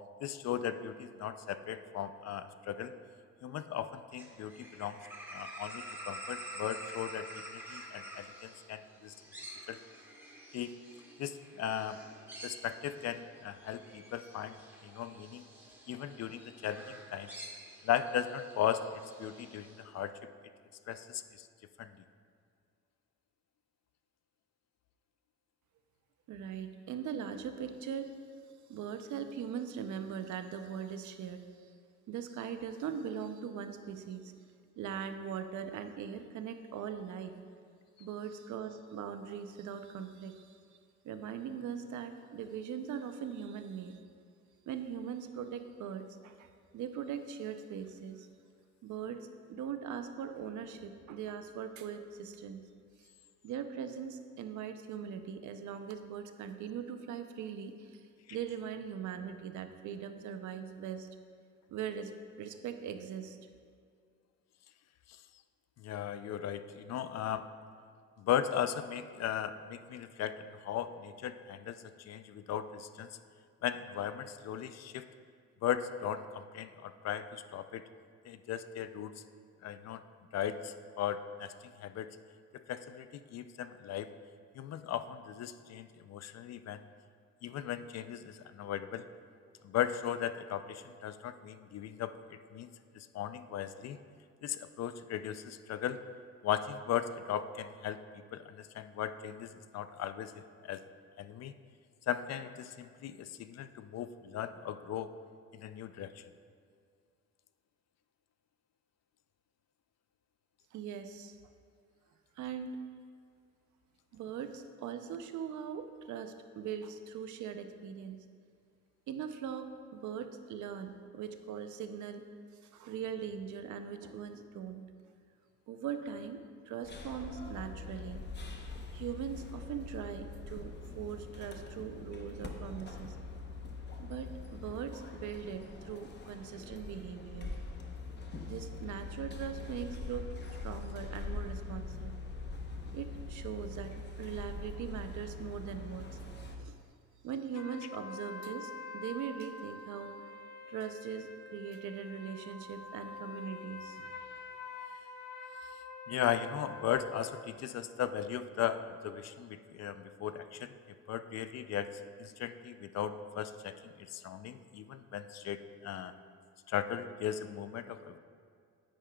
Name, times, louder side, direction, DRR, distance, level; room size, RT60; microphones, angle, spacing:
voice 1, 0.2-2.9 3.4-5.0 5.3-9.1 9.7-9.8 10.5-10.7 11.2-12.0 12.4-14.6 14.8-15.4 15.9-17.3 17.8-20.3 20.9-21.5 21.8-21.9 65.8-67.5 68.2-73.1 73.6-75.1 75.6-77.8 78.2-79.1 79.6-80.0 80.3-82.2 82.5-84.1 84.6-86.8 87.4-89.1 89.6-94.0 94.4-96.0 96.4-98.0 98.3-100.8 101.2-101.5 102.1-105.1 105.5-106.2 156.1-161.9 162.2-166.1 166.7-168.2, left 10 dB, 60° left, 11 dB, 0.4 m, -37 dB
sound 1, 4.1-19.8, right 1 dB, 5° right, 1.5 m, -49 dB
voice 2, 26.3-28.2 28.7-31.5 32.1-34.3 34.8-37.4 38.0-40.6 41.0-44.0 44.7-48.3 48.8-52.6 53.0-53.1 53.4-58.0 58.3-61.1 61.7-62.1 62.4-63.4 110.7-111.4 112.4-112.8 114.1-118.2 119.1-122.2 122.7-124.9 125.7-128.2 128.9-133.2 134.0-137.6 138.4-140.3 140.6-142.2 142.9-146.2 146.6-146.8 147.2-150.2 150.7-154.1, right 8 dB, 75° right, 8 dB, 0.6 m, -41 dB
sound 2, 126.8-146.6, left 3 dB, 35° left, 0.9 m, -43 dB
sound 3, 147.5-157.4, left 4 dB, 80° left, 1.0 m, -46 dB
9.5 x 8.9 x 2.3 m, 2.2 s
cardioid pair, 90°, 30 cm